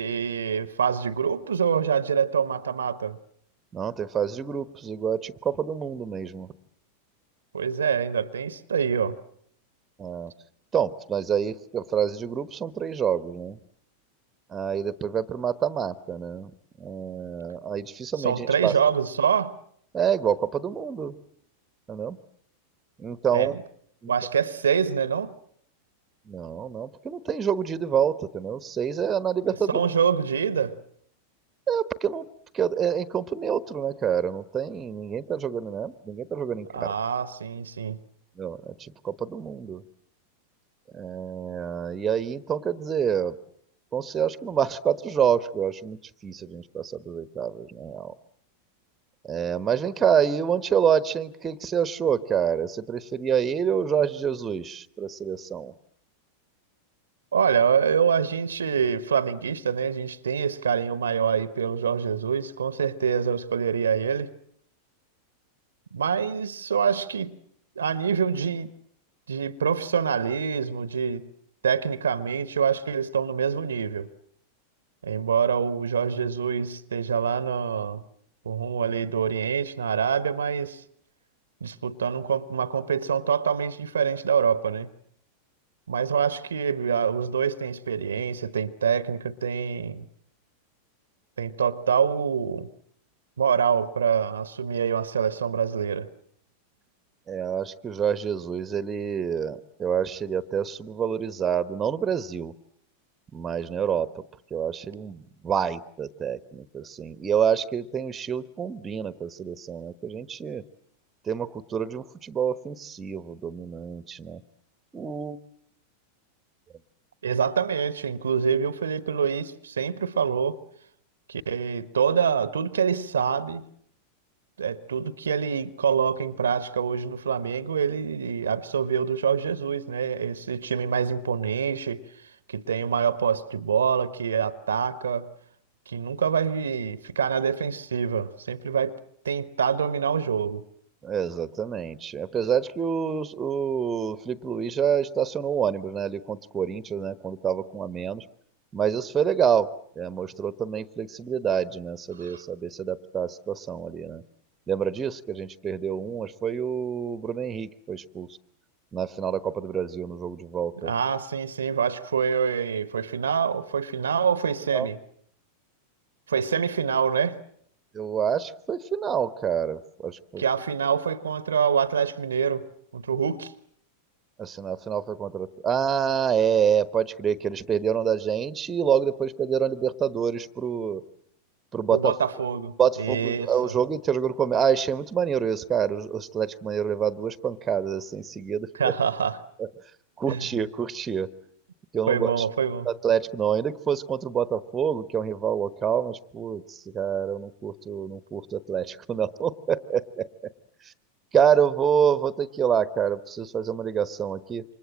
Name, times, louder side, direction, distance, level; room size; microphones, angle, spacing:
voice 1, 0.0-3.2 7.5-9.2 18.2-19.6 23.3-23.6 24.1-25.3 29.7-30.7 36.7-38.0 57.3-64.3 65.9-67.4 67.8-68.7 69.3-71.3 71.6-74.1 75.0-78.0 78.4-80.8 81.6-84.9 85.9-90.0 91.4-92.7 93.4-96.1 117.2-120.6 121.3-123.7 124.6-132.0 132.5-135.3 135.9-139.0 139.2-140.6 152.2-152.4 160.7-165.0 166.3-167.4 170.4-172.7 172.9-173.5 181.9-183.7 188.7-189.4 190.3-190.5 192.1-192.9, right 7 dB, 70° right, 1.1 m, -25 dB
voice 2, 3.7-6.5 10.0-10.3 10.7-13.6 14.5-16.5 16.8-18.7 19.9-21.1 21.9-22.2 23.0-23.5 24.0-24.1 26.3-29.8 31.7-32.3 32.5-36.9 38.4-38.7 39.0-39.8 40.9-43.4 43.9-48.1 49.2-55.7 97.3-102.5 103.3-104.1 104.5-110.6 111.3-114.4 114.9-115.4 141.0-148.2 148.7-149.7 150.0-154.2 154.7-158.3 158.9-160.9 164.7-164.9 167.9-170.4 174.4-181.0 181.7-182.1 182.8-188.7 190.2-191.3 191.9-192.3 192.8-200.5 201.3-204.6, right 8 dB, 20° right, 1.2 m, -27 dB
28.5 x 25.5 x 7.6 m
figure-of-eight pair, 90°, 0 cm